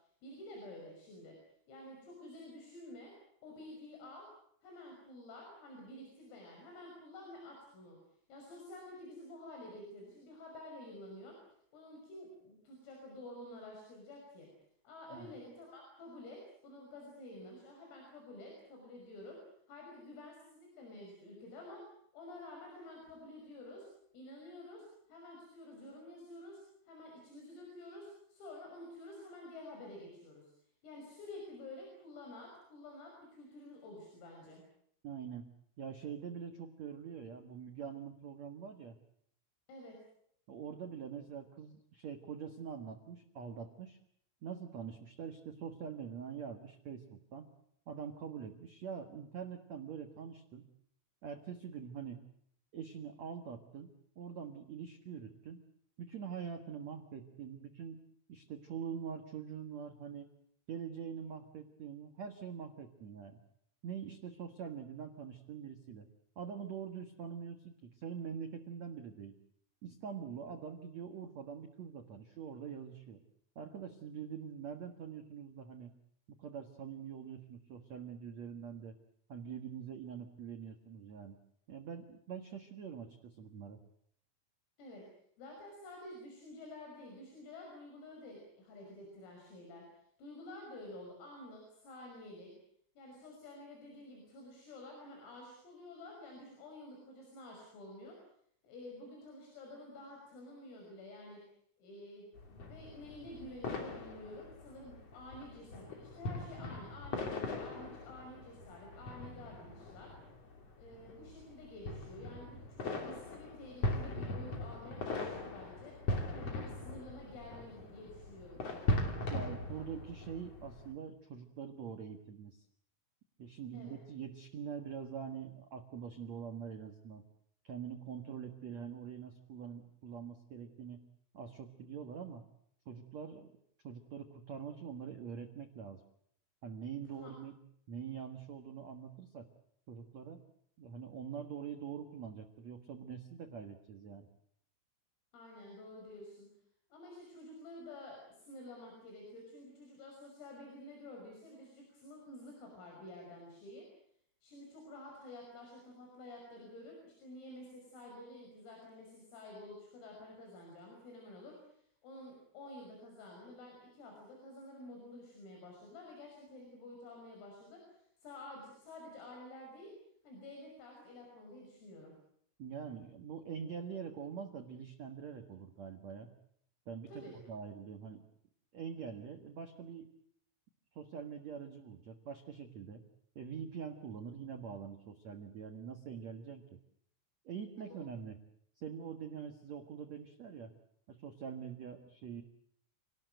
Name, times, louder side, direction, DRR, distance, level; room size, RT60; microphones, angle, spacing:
voice 1, 0.2-1.4 1.7-3.2 3.4-4.3 4.6-8.0 8.3-11.4 11.7-14.5 14.9-19.4 19.7-21.9 22.1-23.9 24.1-30.5 30.8-34.6 39.7-40.0 84.8-85.1 85.4-92.5 93.0-98.2 98.6-101.4 101.8-110.1 110.8-116.0 116.3-118.8 123.7-124.0 137.2-137.3 145.3-146.5 146.9-153.9 154.4-169.9 170.2-172.1 177.1-177.3 187.8-188.0, left 1 dB, 80° left, 1 dB, 8.5 m, -50 dB
voice 2, 35.0-35.5 35.8-39.0 40.5-44.0 44.4-47.5 47.9-50.6 51.2-52.2 52.7-53.9 54.1-55.6 56.0-58.0 58.3-60.3 60.7-63.4 63.8-66.1 66.3-69.4 69.8-73.2 73.5-75.9 76.3-79.0 79.3-81.4 81.7-83.8 119.3-122.6 123.4-127.2 127.6-131.1 131.3-132.4 132.8-133.5 133.8-136.0 136.6-137.5 137.9-139.5 139.9-140.4 140.8-144.3 172.6-176.3 176.9-178.2 178.7-180.1 180.9-183.0 183.3-186.8 187.4-188.4 188.8-190.7 191.1-192.4, right 7 dB, 75° right, 6 dB, 1.5 m, -44 dB
sound 1, 102.3-120.9, left 2 dB, 35° left, 3.4 m, -40 dB
29.0 x 19.0 x 7.9 m, 0.68 s
omnidirectional pair, 5.9 m